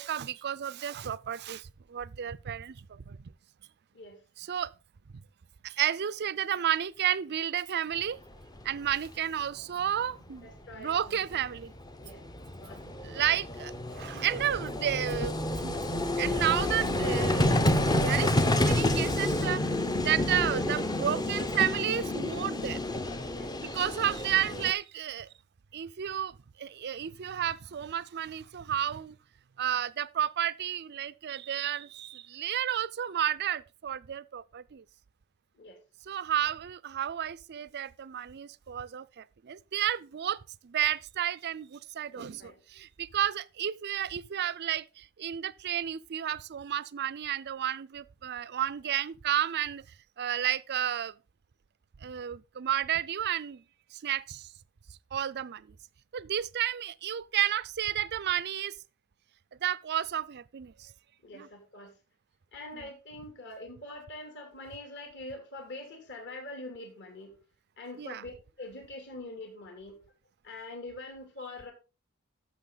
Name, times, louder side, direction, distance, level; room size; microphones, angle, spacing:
voice 1, 0.0-3.3 4.4-4.7 5.6-8.2 8.6-11.7 13.0-15.8 16.2-19.6 20.0-22.8 23.7-25.3 25.7-29.2 29.6-34.8 36.1-49.8 50.2-51.1 52.0-53.6 53.9-54.5 55.1-55.8 56.1-58.8 59.6-60.9 61.3-61.5 62.7-62.8 68.0-68.2, right 10 dB, 45° right, 0.4 m, -32 dB
Vehicle, 8.6-8.7 8.9-9.1 11.1-11.2 11.3-24.7, left 1 dB, 20° left, 0.7 m, -29 dB
voice 2, 10.4-11.2 12.0-12.8 23.3-24.0 35.5-35.8 42.1-42.6 61.2-62.0 62.5-67.4 67.8-70.1 70.4-71.7, left 2 dB, 55° left, 2.9 m, -44 dB
11.5 x 6.9 x 3.9 m
head